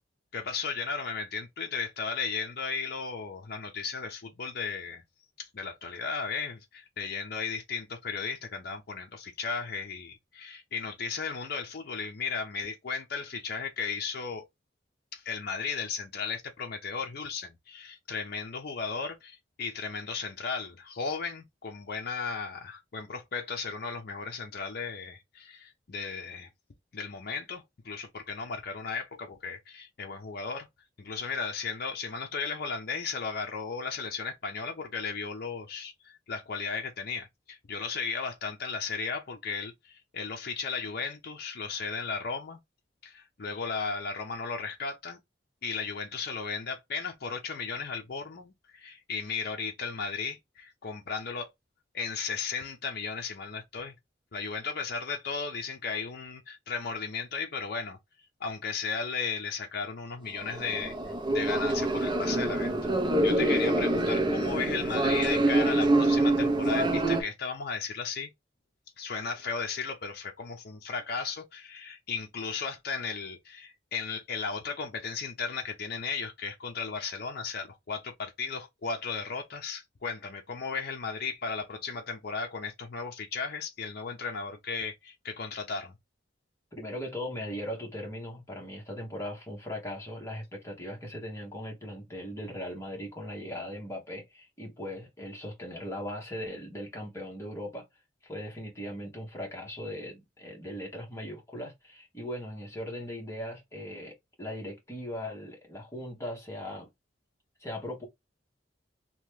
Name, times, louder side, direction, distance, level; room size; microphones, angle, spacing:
voice 1, 0.3-5.0 5.4-14.4 15.1-26.5 26.9-30.7 31.0-42.6 43.0-45.2 45.6-51.5 51.9-53.9 54.3-58.0 58.4-62.8 63.2-68.3 69.0-85.9, left 5 dB, 55° left, 0.6 m, -35 dB
sound 1, 60.4-67.2, right 2 dB, 25° right, 0.5 m, -26 dB
voice 2, 86.7-97.8 98.2-106.9 107.6-108.1, equal, 15° left, 1.2 m, -39 dB
2.9 x 2.2 x 3.2 m
head